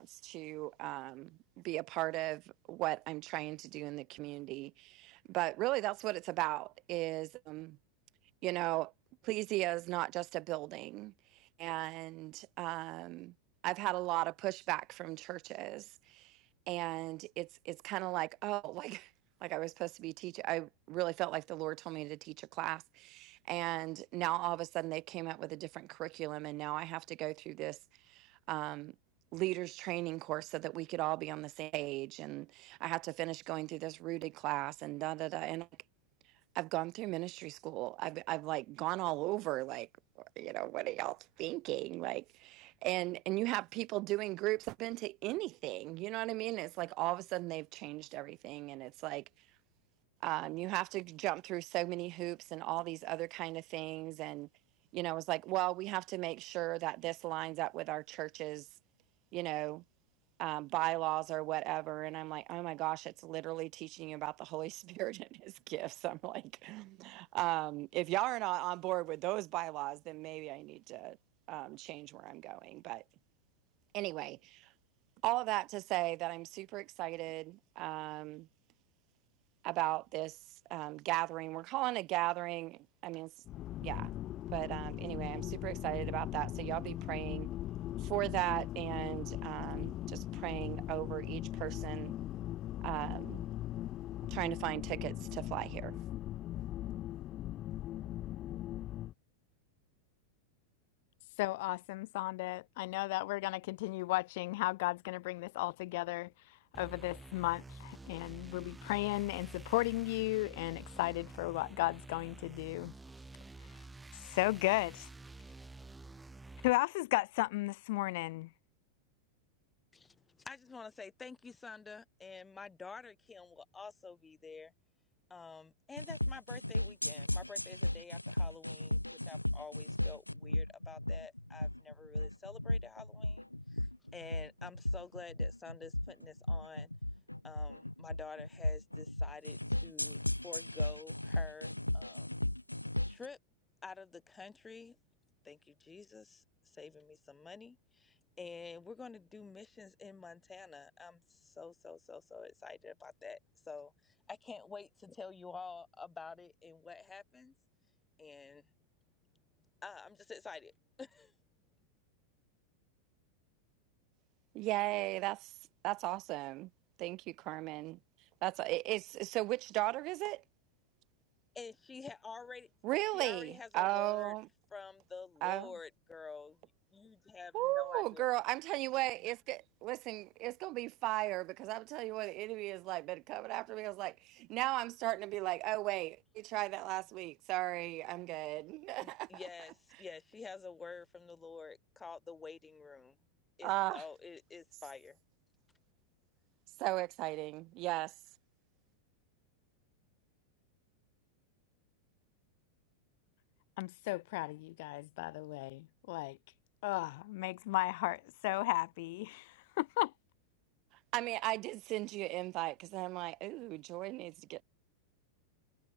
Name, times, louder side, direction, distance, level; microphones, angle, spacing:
voice 1, 0.0-2.4 2.7-7.8 8.4-8.9 9.2-11.1 11.6-13.3 13.6-16.3 16.7-19.1 19.4-27.8 28.1-28.9 29.3-35.7 36.5-39.9 40.2-49.2 50.2-54.5 54.9-58.7 59.3-59.8 60.4-71.2 71.5-73.0 73.9-74.7 75.2-78.5 79.6-80.4 80.7-83.3 83.8-84.1 84.5-87.5 88.0-92.1 92.8-93.4 94.3-96.0 164.5-165.5 165.8-166.7 167.0-168.0 168.4-170.4 172.8-174.5 175.4-175.7 177.5-189.3 193.6-194.0 196.8-198.1 211.1-214.6, right 20 dB, 40° right, 0.3 m, -37 dB
sound 1, 83.5-99.1, left 13 dB, 35° left, 2.1 m, -40 dB
voice 2, 101.4-106.3 106.7-112.9 114.2-115.1 116.6-118.5 203.8-206.4 206.8-210.1, left 20 dB, 50° left, 0.7 m, -34 dB
sound 2, 106.7-116.7, right 3 dB, 10° right, 1.1 m, -50 dB
voice 3, 119.9-124.7 125.3-133.9 134.1-136.9 137.4-142.4 143.1-143.4 143.8-145.0 145.4-153.4 153.7-157.5 158.2-158.7 159.8-160.7 161.0-161.3 171.5-172.7 173.1-174.3 174.7-176.6 176.9-178.2 189.0-193.2 193.6-195.2, left 4 dB, 15° left, 1.3 m, -50 dB
sound 3, 126.0-143.3, left 1 dB, 85° left, 0.9 m, -36 dB
figure-of-eight pair, 90°, 0 cm